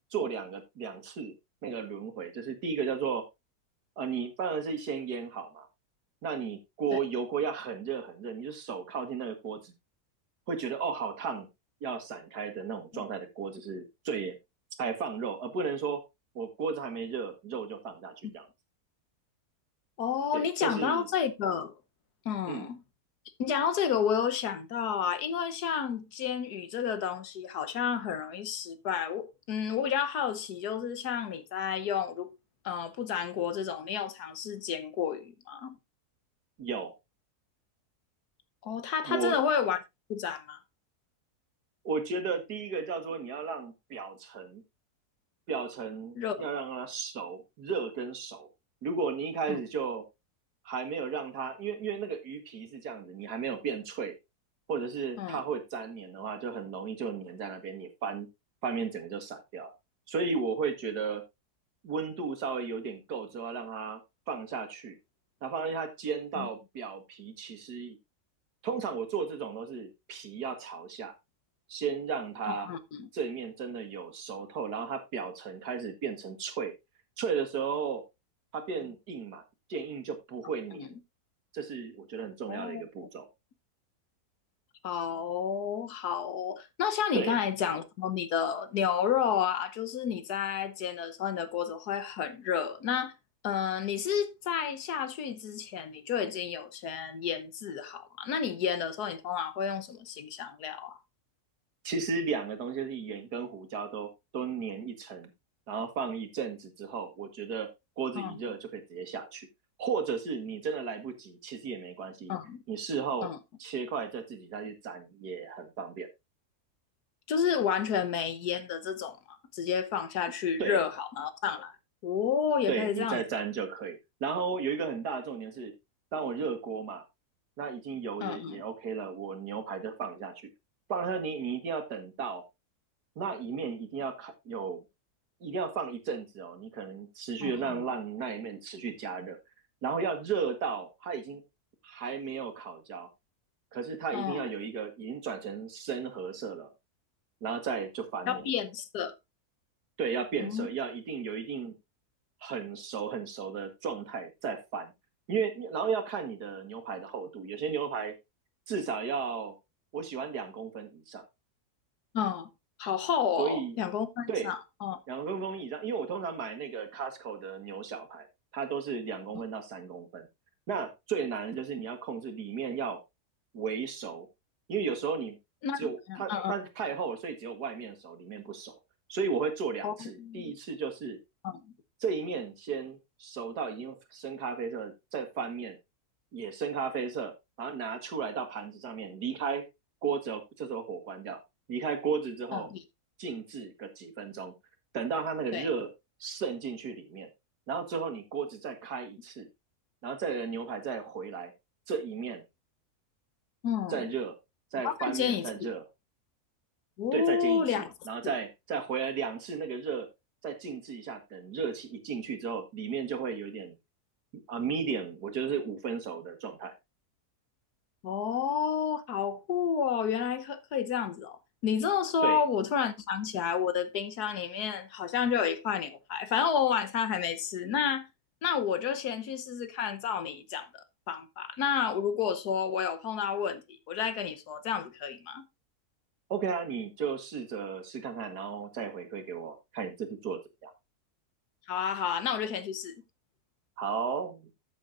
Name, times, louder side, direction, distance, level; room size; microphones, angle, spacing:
voice 1, 0.1-1.3 1.6-3.2 4.0-5.7 6.2-9.7 10.5-11.5 11.8-14.4 14.8-16.0 16.4-18.5 20.3-21.1 22.5-22.7 36.6-36.9 39.1-39.4 41.9-44.6 45.5-48.5 48.8-50.1 50.7-54.1 54.7-58.3 58.6-59.7 60.1-61.2 61.8-64.0 64.3-65.0 65.4-68.0 68.6-71.1 71.7-72.7 73.1-76.7 77.2-78.0 78.5-79.4 79.7-81.0 81.5-83.3 87.1-87.4 101.8-105.3 105.7-107.7 108.0-109.5 109.8-112.3 112.7-113.3 113.6-116.1 120.6-120.8 122.7-125.7 126.1-127.0 127.6-130.5 130.9-132.4 133.2-134.8 135.4-139.4 139.8-141.4 141.8-143.1 143.7-146.7 147.4-148.5 150.0-151.7 152.4-154.9 155.3-158.1 158.7-159.5 159.9-161.2 163.4-163.8 164.3-164.5 165.1-168.3 168.5-170.3 170.7-173.0 173.5-174.3 174.7-175.4 175.8-178.8 179.1-181.2 182.0-185.8 186.3-187.3 187.6-189.6 190.0-191.4 191.7-192.7 193.2-194.5 194.9-195.9 196.2-197.3 197.7-199.5 200.0-201.5 201.9-202.4 203.9-204.4 204.7-205.9 207.1-210.1 210.4-213.7 214.3-216.7 222.2-222.4 236.3-240.7 243.8-244.5, right 6 dB, 90° right, 2.0 m, -34 dB
voice 2, 20.0-21.7 22.2-22.8 23.4-32.3 32.6-35.8 38.6-39.8 40.1-40.6 46.1-46.5 49.5-49.6 55.2-55.4 66.4-66.5 72.5-73.1 80.8-80.9 82.5-82.8 84.8-93.1 93.4-101.0 108.2-108.4 112.3-112.6 113.2-113.4 117.3-121.7 122.0-123.4 128.2-128.6 137.4-137.9 144.1-144.5 148.3-149.1 150.4-150.7 162.1-162.5 162.8-165.0 175.6-176.5 179.8-180.6 181.4-181.6 192.5-192.8 195.5-195.7 203.6-204.1 204.8-205.7 207.0-207.8 208.2-208.3 218.0-228.1 228.4-235.4 241.7-243.0, left 8 dB, 85° left, 1.5 m, -31 dB
13.5 x 7.1 x 2.5 m
omnidirectional pair, 1.6 m